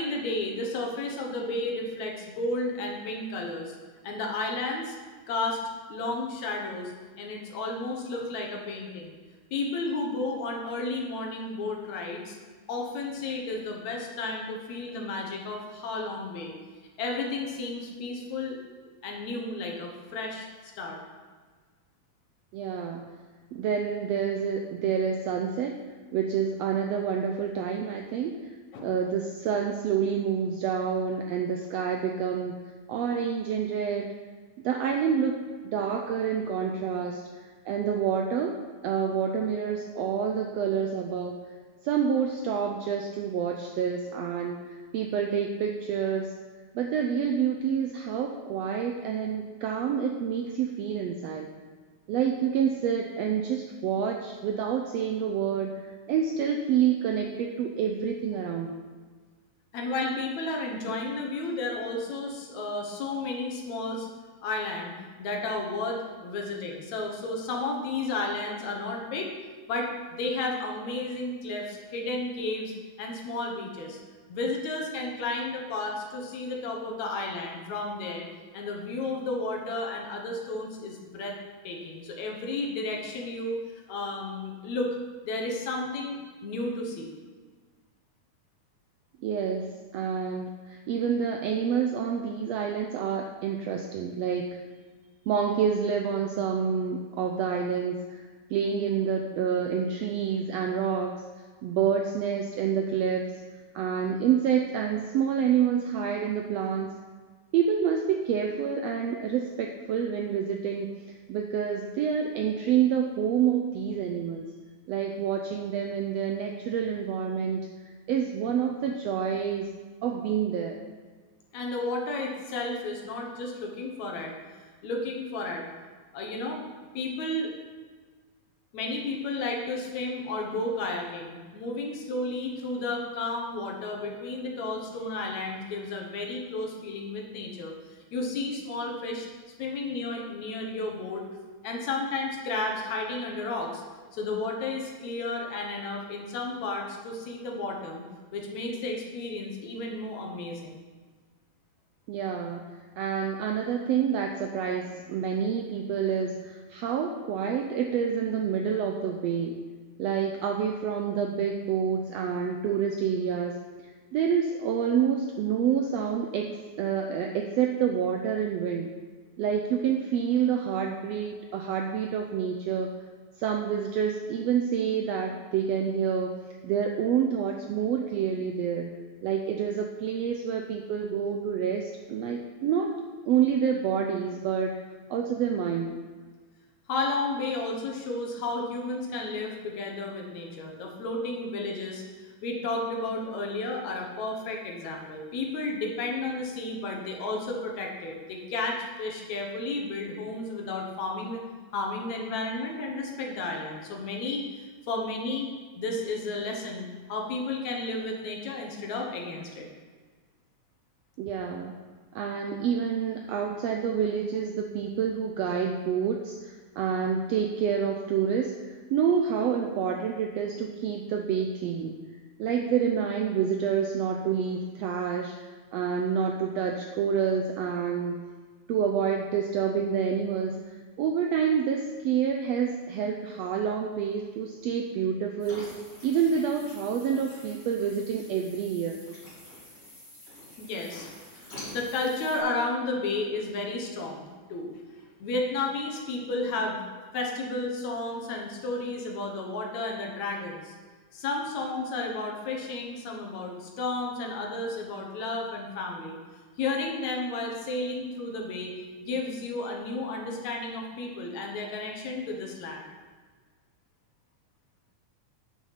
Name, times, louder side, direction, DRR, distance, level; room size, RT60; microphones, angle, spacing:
voice 1, 0.0-3.8 4.0-5.0 5.3-5.6 5.9-9.1 9.5-12.4 12.7-16.6 17.0-18.6 19.0-20.5 20.8-21.0 28.7-28.9 59.7-64.1 64.4-64.9 65.2-69.3 69.7-74.0 74.3-78.3 78.5-81.4 81.6-85.0 85.2-87.1 121.5-125.7 126.1-126.6 126.9-127.5 128.7-139.3 139.6-141.2 141.6-143.8 144.1-148.0 148.3-150.8 186.9-201.4 201.7-205.5 205.8-209.7 240.6-241.1 241.6-244.2 244.5-244.7 245.2-246.8 247.1-250.8 251.1-256.2 256.6-258.8 259.0-262.9, left 2 dB, 70° left, 0 dB, 2.4 m, -32 dB
voice 2, 22.5-23.1 23.5-25.7 26.1-28.5 28.8-32.6 32.9-34.1 34.6-41.3 41.8-46.3 46.7-51.5 52.1-58.8 89.2-94.6 95.3-101.2 101.6-103.2 103.7-106.9 107.5-110.9 111.3-114.4 114.9-119.7 120.0-120.8 152.1-152.6 153.0-159.6 160.0-163.6 164.1-168.9 169.4-172.9 173.4-176.3 176.6-178.9 179.2-182.9 183.2-184.7 185.1-186.0 211.2-211.8 212.1-222.0 222.4-225.4 225.7-228.2 228.7-235.7 236.0-239.0, right 7 dB, 90° right, 3 dB, 1.4 m, -28 dB
sound 1, 235.4-242.4, left 1 dB, 20° left, 2.3 m, -47 dB
8.8 x 6.2 x 5.7 m, 1.5 s
omnidirectional pair, 3.6 m